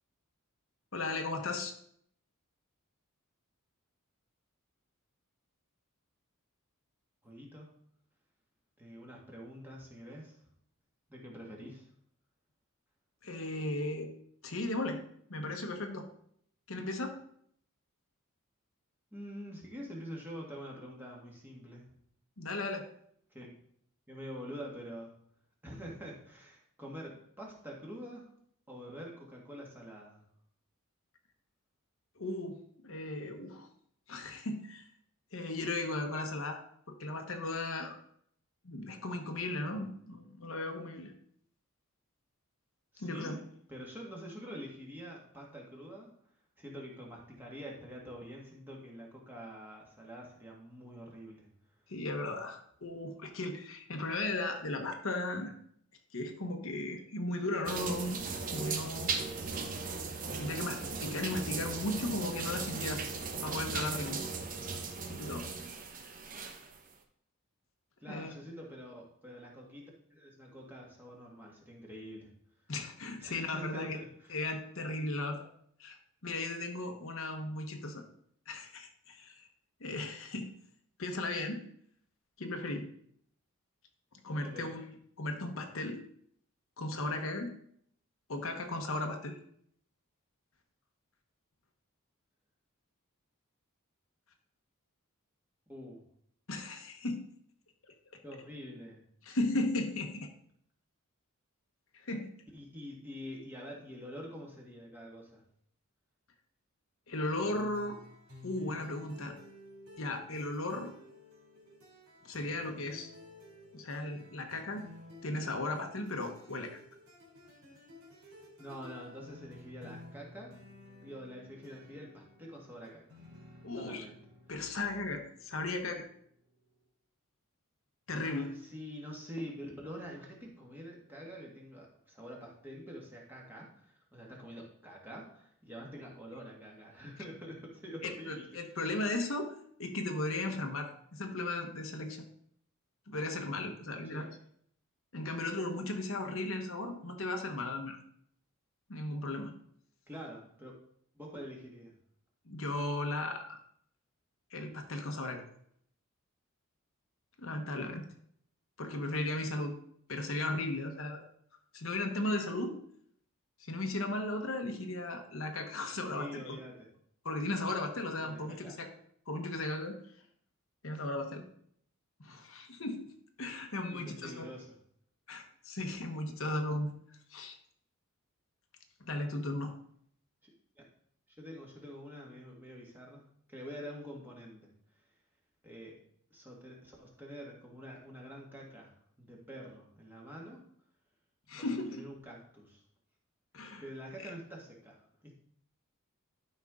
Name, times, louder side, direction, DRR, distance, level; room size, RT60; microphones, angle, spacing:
voice 1, 0.9-1.7 13.2-14.1 14.4-15.0 15.3-16.1 16.7-17.2 22.4-22.8 32.2-33.7 34.1-34.9 35.3-36.6 36.9-38.0 38.6-41.1 43.0-43.4 51.9-55.5 56.1-58.2 58.5-59.1 60.4-63.0 63.4-64.2 64.7-64.8 65.1-65.5 68.1-68.3 72.7-74.0 74.3-75.5 75.8-76.0 76.2-78.0 78.5-79.5 79.8-80.5 81.0-81.6 82.4-82.9 84.2-84.9 85.2-86.0 86.8-87.5 88.3-89.4 96.5-97.3 99.2-100.3 101.9-102.3 107.1-108.0 108.4-109.4 110.0-110.9 112.2-113.1 113.7-114.9 115.2-116.8 123.6-124.0 124.5-126.1 128.1-128.5 138.0-142.2 143.1-144.3 145.1-148.0 148.9-149.5 152.5-153.6 154.5-155.4 157.4-158.1 158.8-159.8 160.1-161.2 161.7-162.8 163.6-166.6 167.2-168.9 169.3-170.0 170.8-171.4 172.2-173.1 173.4-174.5 175.3-176.9 177.3-177.6 179.1-179.8 191.5-192.0 193.5-193.8 194.2-194.3, left 2 dB, 65° left, 4 dB, 1.1 m, -36 dB
voice 2, 7.2-7.7 8.8-10.4 11.1-11.8 19.1-21.9 23.3-23.5 24.1-25.1 25.6-28.3 28.7-30.2 42.9-43.4 43.7-46.1 46.6-51.5 68.0-72.3 73.2-74.4 84.4-84.7 95.7-96.0 98.2-99.0 102.5-105.4 118.6-120.5 121.0-123.0 123.7-124.1 128.2-138.5 138.7-138.9 144.0-144.3 150.1-150.7 151.1-152.0 166.1-166.9 168.2-168.7 173.9-174.7 180.4-180.5 180.8-180.9 181.4-183.2 183.5-184.7 185.6-186.0 186.3-188.9 189.2-190.6 191.6-192.8 193.8-195.0 195.2-195.3, equal, 10° right, -3 dB, 1.8 m, -46 dB
sound 1, 57.6-66.8, right 4 dB, 40° right, 0.9 m, -37 dB
sound 2, 107.4-126.8, left 2 dB, 75° right, 3.1 m, -54 dB
12.0 x 5.4 x 3.7 m, 0.66 s
head